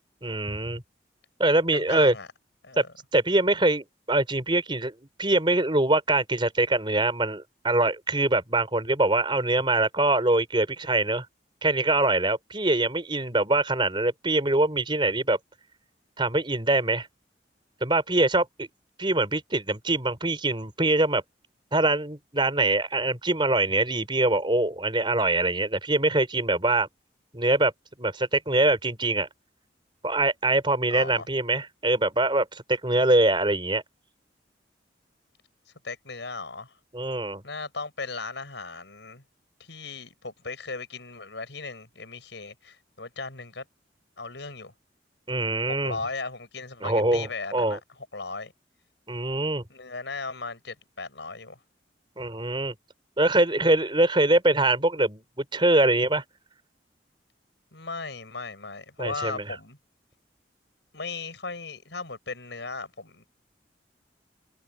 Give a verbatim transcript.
อืมเออแล้วมีเออกลางๆอ่ะเอแต่อแต่พี่ยังไม่เคยเอาจริงพี่ก็กินพี่ยังไม่รู้ว่าการกินสเต็กกับเนื้อมันอร่อยคือแบบบางคนที่บอกว่าเอาเนื้อมาแล้วก็โรยเกลือพริกไทยเนอะแค่นี้ก็อร่อยแล้วพี่ยังไม่อินแบบว่าขนาดนั้นเลยพี่ยังไม่รู้ว่ามีที่ไหนที่แบบทำให้อินได้ไหมแต่มากพี่อะชอบพี่เหมือนพี่ติดน้ำจิ้มบางพี่กินพี่ก็ชอบแบบถ้าร้านร้านไหนน้ำจิ้มอร่อยเนื้อดีพี่ก็บอกโอ้อันนี้อร่อยอะไรเงี้ยแต่พี่ยังไม่เคยกินแบบว่าเนื้อแบบแบบสเต็กเนื้อแบบจริงๆอ่ะ พราะไอไอพอมีอ๋อแนะนำพี่ไหมเออแบบว่าแบบสเต็กเนื้อเลยอะอะไรอย่างเงี้ยสเต็กเนื้อเหรออืมน่าต้องเป็นร้านอาหารที่ผมไปเคยไปกินเหมือนมาที่หนึ่ง เอ็ม บี เค แต่ว่าจานหนึ่งก็เอาเรื่องอยู่อืหกร้อยมอ่ะผมกินสโอ้โหปาเกตตี้ไปอัโอ้นนั้นอ่ะหกร้อยอืมเนื้อน่าประมาณเจ็ดแปดร้อยอยู่อืมแล้วเคยเคยแล้วเคยได้ไปทานพวกเดอะบูชเชอร์อะไรอย่างเงี้ยป่ะไม่ไม่ไม่เพราะว่าไม่ใช่ไหมผมไม่ค่อยถ้าหมดเป็นเนื้อผม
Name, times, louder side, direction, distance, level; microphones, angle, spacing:
voice 1, 0.2-0.8 1.4-2.1 2.8-2.9 3.1-11.2 11.6-15.4 16.2-17.1 17.8-18.7 19.0-21.2 21.7-26.9 27.3-27.7 28.0-29.3 30.0-33.8 36.9-37.4 45.3-46.0 46.8-47.8 49.1-49.6 52.2-52.7 53.2-56.2 59.0-59.5, right 2 dB, 25° right, 4.3 m, -23 dB
voice 2, 1.7-2.3 2.6-2.9 30.9-31.3 35.8-36.7 37.4-39.2 39.6-43.7 44.2-44.7 45.8-47.8 48.1-48.5 49.7-51.6 57.7-59.8 60.9-63.2, left 3 dB, 80° left, 5.2 m, -37 dB
head